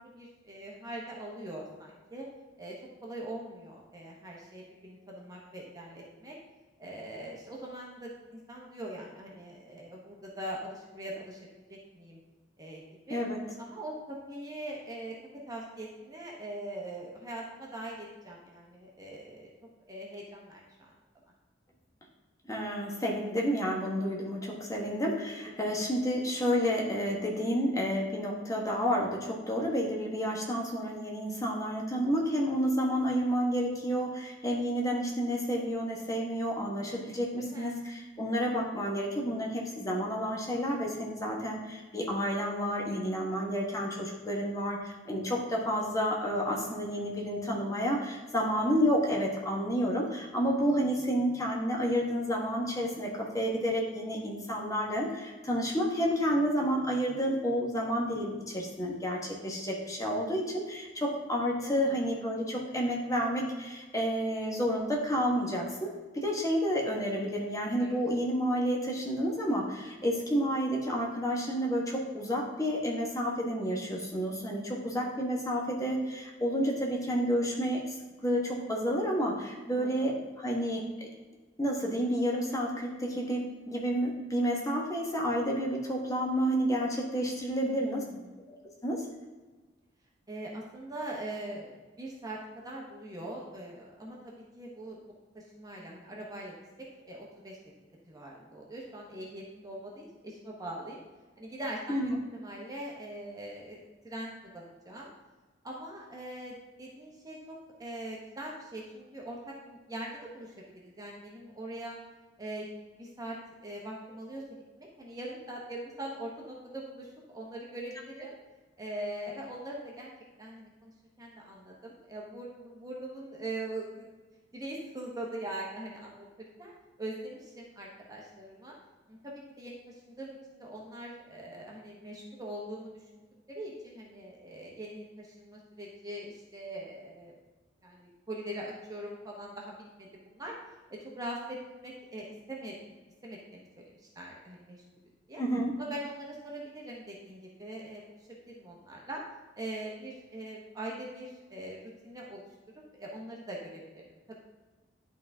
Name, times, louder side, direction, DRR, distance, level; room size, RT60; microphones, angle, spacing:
voice 1, 0.0-2.3 2.6-6.4 6.8-11.4 11.7-12.2 12.6-12.8 13.1-13.2 13.6-15.2 15.5-19.5 19.9-20.9 25.7-25.8 37.4-37.7 46.6-47.1 61.6-62.0 67.7-68.0 79.7-80.1 87.6-88.4 90.3-95.0 95.3-96.6 97.0-97.6 98.1-101.0 101.4-105.1 105.6-112.0 112.4-112.7 112.9-113.4 113.6-114.4 114.8-118.4 118.8-120.1 120.4-120.9 121.2-124.2 124.5-126.3 126.6-126.7 127.0-128.7 129.1-137.3 137.8-140.5 140.9-142.8 143.2-144.8 145.3-145.4 145.8-149.2 149.5-151.8 152.0-152.4 152.9-154.0, right 1 dB, 20° right, -2 dB, 1.1 m, -42 dB
voice 2, 22.5-77.8 78.2-81.1 81.6-88.0 88.5-88.6 88.8-89.1 101.9-102.1 145.4-145.7, equal, 20° left, -2 dB, 1.4 m, -30 dB
11.0 x 4.1 x 3.6 m, 1.3 s
head